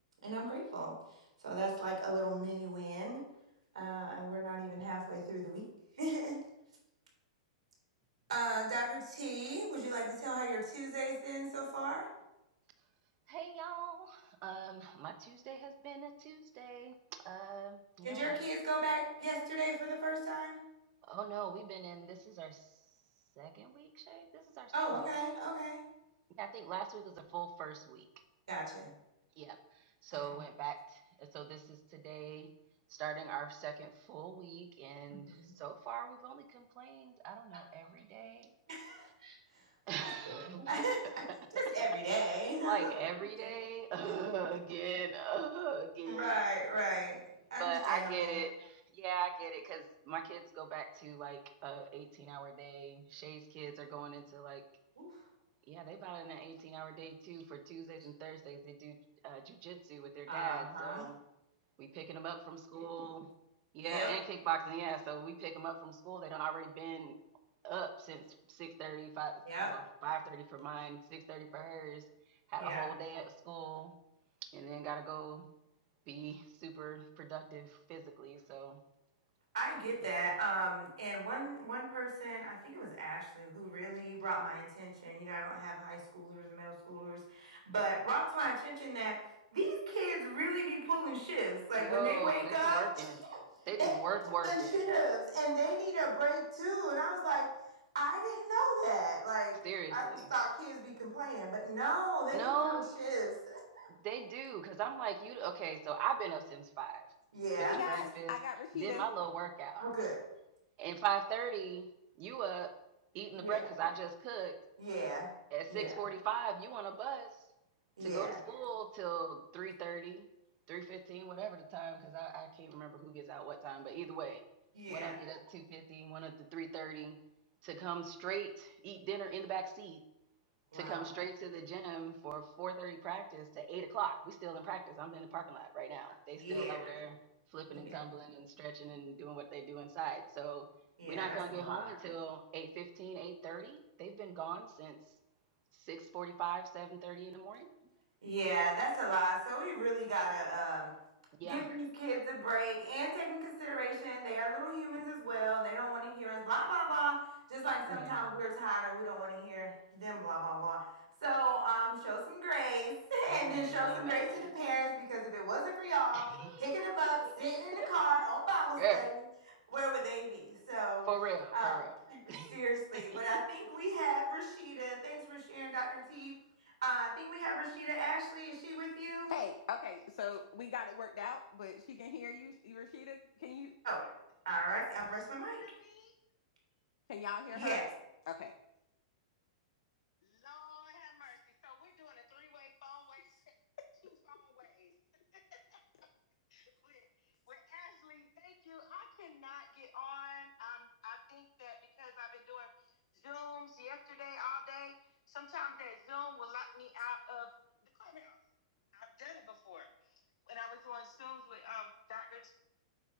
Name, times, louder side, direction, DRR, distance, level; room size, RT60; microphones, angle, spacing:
voice 1, 0.2-0.9 1.4-3.2 3.7-5.7 6.0-6.4 8.3-12.1 18.0-20.6 24.7-25.8 28.5-28.9 30.3-30.4 35.1-35.5 38.7-39.3 40.0-41.2 41.5-42.9 44.1-44.2 46.0-47.2 47.5-48.3 55.0-55.1 60.3-61.0 63.8-64.1 69.4-69.7 72.6-72.9 79.5-89.2 89.5-93.4 93.8-94.1 94.4-97.5 97.9-99.6 99.9-103.9 107.3-107.8 109.8-110.2 113.3-113.6 114.8-115.3 115.7-116.0 118.0-118.4 124.7-125.1 130.7-131.0 136.3-136.9 137.7-138.0 141.0-141.9 148.2-150.9 151.4-157.2 157.5-160.8 161.2-166.3 166.6-169.0 169.5-171.1 171.5-171.8 172.1-176.3 176.8-179.3 183.8-184.0 184.4-185.6 187.5-187.8, right 3 dB, 90° right, 0 dB, 3.2 m, -36 dB
voice 2, 13.3-16.9 17.2-18.4 21.1-22.7 23.4-25.0 26.4-28.1 29.4-29.6 30.0-32.5 33.0-38.5 39.9-40.6 42.6-46.3 47.6-54.6 55.7-59.0 59.2-61.2 61.8-63.3 63.7-67.1 67.6-68.2 68.5-72.0 72.5-73.9 74.5-75.5 76.1-78.8 91.8-93.1 93.7-94.8 99.6-100.2 102.3-103.0 104.0-107.1 107.9-108.3 108.8-109.8 110.8-111.9 112.2-112.7 113.1-114.5 115.5-117.3 118.0-120.3 120.7-124.4 124.9-127.2 127.6-130.0 130.7-137.2 137.5-140.7 141.1-145.0 145.8-147.7 151.4-151.7 157.9-158.3 163.3-164.4 166.1-166.9 167.8-167.9 168.8-169.1 171.1-171.9 172.3-172.6 172.9-173.2, right 9 dB, 40° right, 7 dB, 0.9 m, -41 dB
voice 3, 107.6-109.0 179.3-183.7 185.6-186.1 187.1-187.8 188.3-188.5 190.3-193.4 194.0-194.9 195.3-196.1 196.5-197.1 197.5-202.7 203.1-204.9 205.3-207.5 208.0-208.4 208.9-209.9 210.5-212.5, left 8 dB, 75° left, 7 dB, 0.6 m, -45 dB
7.7 x 5.7 x 5.0 m, 0.88 s
hypercardioid pair, 130°, 3 cm